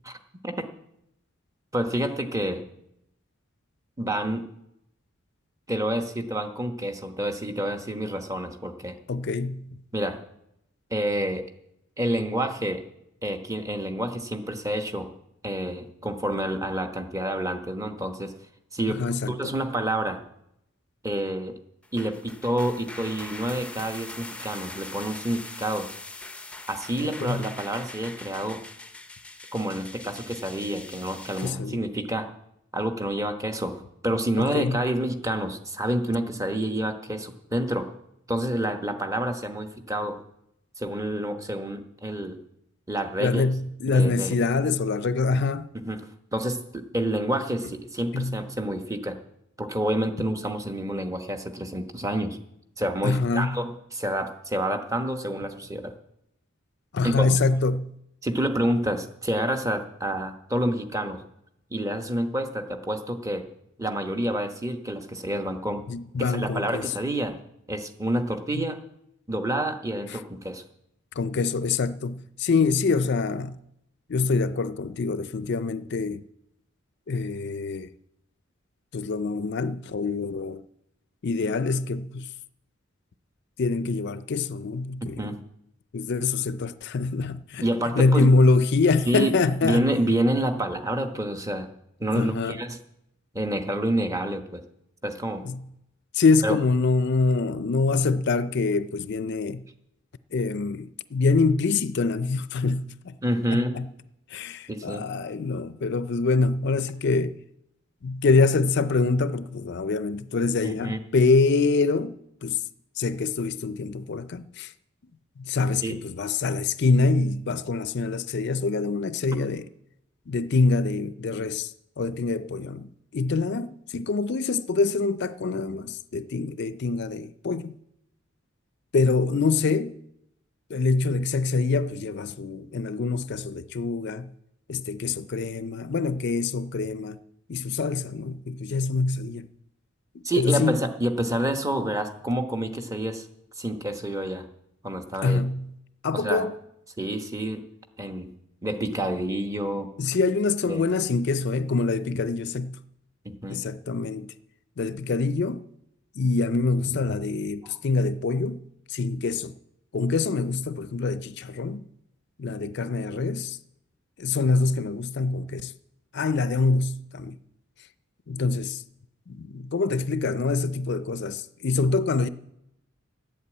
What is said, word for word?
Pues fíjate que van, te lo voy a decir, te van con queso, te voy a decir, y te voy a decir mis razones, por qué. Ok, Mira, eh, el lenguaje, eh, aquí el lenguaje siempre se ha hecho eh, conforme a la, a la cantidad de hablantes, ¿no? Entonces, si ajá, tú usas exacto. una palabra eh, y, le, y, todo, y, to- y nueve de cada diez mexicanos le ponen un significado, así la, pro- la palabra se haya creado, como en este caso quesadilla, que, no, que a lo mejor Quesadilla. significa algo que no lleva queso, pero si Ok, nueve de cada diez mexicanos saben que una quesadilla lleva queso dentro, entonces la, la palabra se ha modificado según, el, no- según el, las las, reglas ne- las de, de- necesidades o las reglas, ajá, Ujú. Entonces, el lenguaje sí- siempre se, se modifica, porque obviamente no usamos el mismo lenguaje hace trescientos años. Se va ajá, modificando, se adap- se va adaptando según la sociedad. ajá, Entonces, exacto. si tú le preguntas, si agarras a, a todos los mexicanos y le haces una encuesta, te apuesto que la mayoría va a decir que las quesadillas van con, que Van la con palabra queso. quesadilla es una tortilla doblada y adentro con queso. Con queso, exacto. Sí, sí, o sea, yo estoy de acuerdo contigo, definitivamente, eh, pues lo normal o lo ideal es que pues tienen que llevar queso, ¿no? Ujú. Porque pues, de eso se trata la, Y aparte, la pues, etimología. sí, viene, viene en la palabra, pues, o sea, no, no Ajá. quieras eh, negar lo innegable, pues. O sea, es como, Sí, es como pero, no, no aceptar que pues viene em, bien implícito en la misma palabra. ujú, sí, sí. Ay, no, pero pues bueno, ahora sí que quería hacerte esa pregunta porque pues obviamente tú eres de allá, Ujú. pero pues sé que estuviste un tiempo por acá. Sabes que pues Sí. vas a la esquina y vas con la señora de las quesadillas, oiga, dame una quesadilla de, de tinga de, de res o de tinga de pollo, ¿no? Y te la dan. Sí, como tú dices, puede ser un taco nada más de tinga, de tinga de pollo. Pero no sé, el hecho de que sea quesadilla, pues lleva su, en algunos casos, lechuga, este queso crema, bueno, queso, crema y su salsa, ¿no? Y pues ya es una quesadilla. Sí, Pero y a pesar, sí, y a pesar de eso, verás cómo comí quesadillas sin queso yo allá, cuando estaba allá. ajá. ¿A O poco? sea, sí, sí, en, de picadillo. Sí, hay unas que son buenas sin queso, ¿eh? Como la de picadillo, exacto. Ujú. Exactamente. La de picadillo y a mí me gusta la de pues, tinga de pollo sin queso. Con queso me gusta, por ejemplo, la de chicharrón, la de carne de res. Son las dos que me gustan con queso. Ah, y la de hongos también. Entonces, ¿cómo te explicas, no? Ese tipo de cosas. Y sobre todo cuando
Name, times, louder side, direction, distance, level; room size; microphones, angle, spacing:
voice 1, 1.7-2.7 4.0-4.5 5.7-9.0 9.9-10.2 10.9-11.5 12.0-12.8 13.2-15.1 15.4-18.3 18.7-20.2 21.0-21.5 21.9-25.9 26.7-28.6 29.5-32.3 32.7-37.9 38.3-40.2 40.8-42.4 42.9-43.4 43.9-44.4 45.7-46.0 46.3-49.2 49.6-52.4 52.8-55.9 57.0-57.3 58.2-61.2 61.7-63.5 63.8-65.8 66.3-67.4 67.7-68.8 69.3-70.6 85.2-85.4 87.6-88.3 89.1-91.7 92.0-92.8 93.3-94.6 95.0-95.4 96.4-96.6 103.2-103.8 104.7-105.0 110.6-111.0 115.8-116.0 140.2-143.2 143.6-144.5 144.8-145.4 146.1-146.5 147.0-147.7 148.0-148.3 148.6-149.9 150.7-150.8 153.2-153.6 157.7-157.8, right 1 dB, 15° right, 1.1 m, -28 dB
voice 2, 9.1-9.8 18.9-19.5 27.2-27.5 31.4-31.8 34.4-34.8 43.2-45.7 48.1-48.5 53.0-53.6 56.9-57.9 65.9-66.9 68.5-68.7 70.1-70.2 71.2-73.6 74.1-76.2 77.1-77.9 78.9-80.6 81.2-82.3 83.6-85.4 85.9-87.7 87.9-89.9 92.1-92.6 95.4-95.7 96.1-99.6 100.3-103.2 103.5-103.9 104.3-107.4 108.0-112.6 113.0-114.7 115.4-119.7 120.3-127.8 128.9-130.0 130.7-134.3 134.7-137.2 137.5-139.5 140.1-140.8 145.2-145.7 146.0-146.5 150.0-152.8 153.5-154.3 154.8-155.6 156.2-158.6 158.9-159.5 159.9-161.9 162.4-163.6 164.2-165.7 166.1-167.4 168.3-168.8 169.3-172.3, left 3 dB, 55° left, 0.5 m, -25 dB
sound 1, 21.8-31.5, left 2 dB, 5° left, 0.6 m, -42 dB
11.5 x 8.3 x 8.5 m
head